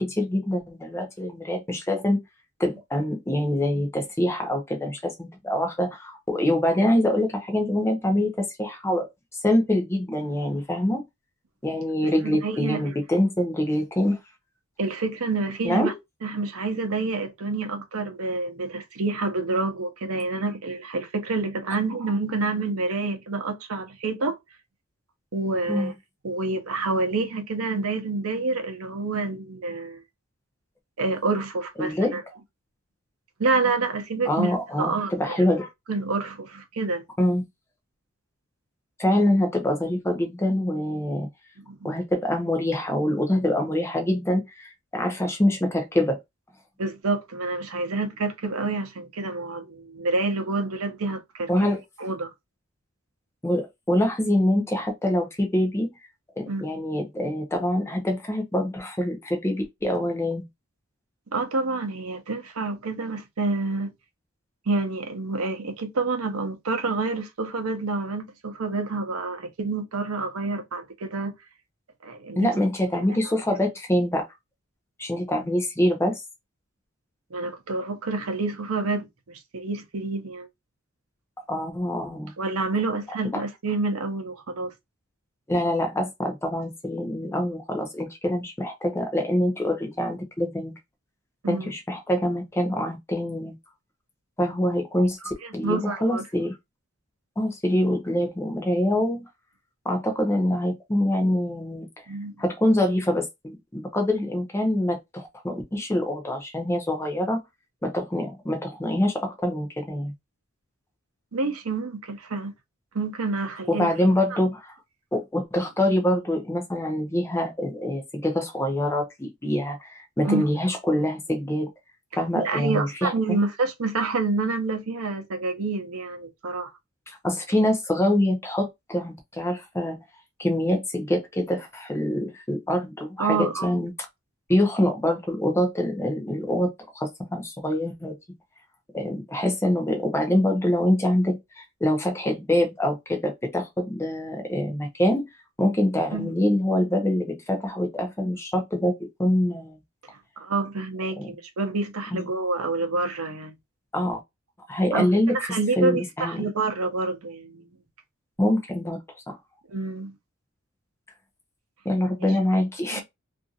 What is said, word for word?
كتير جدًا دلوقتي للمرايات، مش لازم تبقى م يعني زي تسريحة أو كده، مش لازم تبقى واخدة و وبعدين عايزة أقول لِك على حاجة، أنتِ ممكن تعملي تسريحة simple جدًا يعني فاهمة؟ يعني بس ما هي رجلتين، بتنزل رجلتين الفكرة إن ما فيش بقى نعم؟ مش عايزة أضيّق الدنيا أكتر ب بتسريحة بدراج وكده، يعني أنا الح الفكرة اللي كانت عندي إن ممكن أعمل مراية كده قطشة على الحيطة و إمم. ويبقى حواليها كده داير داير اللي هو ال آآ أرفف مثلًا. الLED؟ لا، لا، لأ، سيبِك من آه، آه، الإضاءات، هتبقى حلوة جدًا. ممكن أرفف كده. إمم. فعلًا هتبقى ظريفة جدًا و وهتبقى مريحة والأوضة هتبقى مريحة جدًا، عارفة عشان مش مكركبة. بالضبط، ما أنا مش عايزاها تكركب أوي عشان كده، ما هو المراية اللي جوّه الدولاب دي هتكركب وهل لي الأوضة. و ولاحظي إن أنتِ حتى لو في baby أ إمم. يعني آآ طبعًا هتنفعِك برضه في ال في baby أولاني. آه طبعًا هي هتنفع وكده، بس يعني الم أ أكيد طبعًا هابقى مضطرة أغيّر السوفا بيد لو عملت سوفا بيد هابقى أكيد مضطرة أغيّر بعد كده آآ لأ، ما أنتِ هتعملي سوفا بيد فين بقى؟ مش أنتِ هتعمليه سرير بس؟ ما أنا كنت بافكر أخلّيه سوفا بيد مش سرير، سرير يعني. آه. والّا أعمله أسهل بقى لأ. سرير من الأول وخلاص؟ لا، لا، لأ، أسهل طبعًا سرير من الأول وخلاص، أنتِ كده مش محتاجة لإن أنتِ already عندِك living فأنتِ إمم. مش محتاجة مكان قُعاد تاني، فهو هيكون هي وجهة سرير نظر وخلاص برضه. سرير آه، سرير ودولاب ومراية وأعتقد إن هيكون يعني هتكون ظريفة، بس بقدر الإمكان ما تخنقيش الأوضة عشان هي صغيرة، ما تخن ما تخنقيهاش أكتر من كده يعني. ماشي ممكن فعلًا، ممكن أخلّيها وبعدين برضه و وتختاري برضه مثلًا ليها آآ سجادة صغيرة تليق بيها، ما إمم. تمليهاش كلّها سجاد، فاهمة؟ لأ، هي يعني في أصلًا يعني حاجات ما فيهاش مساحة إن أنا أملا فيها سجاجيد يعني بصراحة. أصل في ناس غاوية تحط أنتِ عارفة كميات سجاد كده في ال في الأرض آه، وحاجات آه. يعني بيخنق برضه الأوضات ال ال الأوض خاصةً الصغيرة دي، آآ باحس إنه ب وبعدين برضه لو أنتِ عندِك لو فتحة باب أو كده بتاخد آآ مكان، ممكن إمم. تعمليه اللي هو الباب اللي بيتفتح ويتقفل، مش شرط باب يكون آه فاهماكِ، آآ مش باب بيفتح إمم. لجوّه أو لبرّه يعني. آه، أو هيقلل ممكن لِك في الس أخلّيه في باب يفتح الميزانية. لبرّه برضه يعني ممكن. ممكن برضه صح. إمم. يالّا ربنا ماشي. معاكِ.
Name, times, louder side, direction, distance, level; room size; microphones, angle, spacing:
voice 1, 0.0-2.2 2.6-9.1 9.4-11.0 11.6-14.2 15.6-15.9 25.7-25.9 31.8-32.1 34.3-35.7 37.2-37.5 39.0-41.3 41.8-46.2 51.5-51.8 53.4-55.9 56.4-60.5 72.4-74.3 75.0-76.2 81.5-82.3 83.3-83.4 85.5-90.7 91.5-93.6 94.4-96.6 97.4-99.2 99.8-101.9 102.4-107.4 107.8-110.1 113.7-114.8 115.1-121.7 122.2-123.1 127.1-130.0 130.4-133.9 134.5-138.2 138.9-145.3 145.6-149.8 151.2-151.3 152.1-152.2 153.9-154.2 154.7-156.4 158.4-159.4 161.8-163.0, left 1 dB, 10° left, 0.6 m, -25 dB
voice 2, 12.4-12.8 14.8-15.9 16.2-24.4 25.3-25.9 26.2-30.0 31.0-32.2 33.4-35.4 35.9-37.0 41.6-41.9 46.8-51.7 52.0-52.3 56.5-56.6 61.3-63.9 64.7-71.3 72.0-72.5 72.9-73.0 77.3-80.5 82.4-84.7 91.4-91.7 95.4-96.2 102.1-102.3 111.3-112.5 112.9-113.9 114.3-114.4 120.2-120.4 122.3-126.7 133.2-133.8 146.1-146.3 150.4-153.5 154.9-157.7 159.7-160.1 162.9-163.0, right 3 dB, 80° right, 0.7 m, -28 dB
2.7 x 2.6 x 2.3 m
head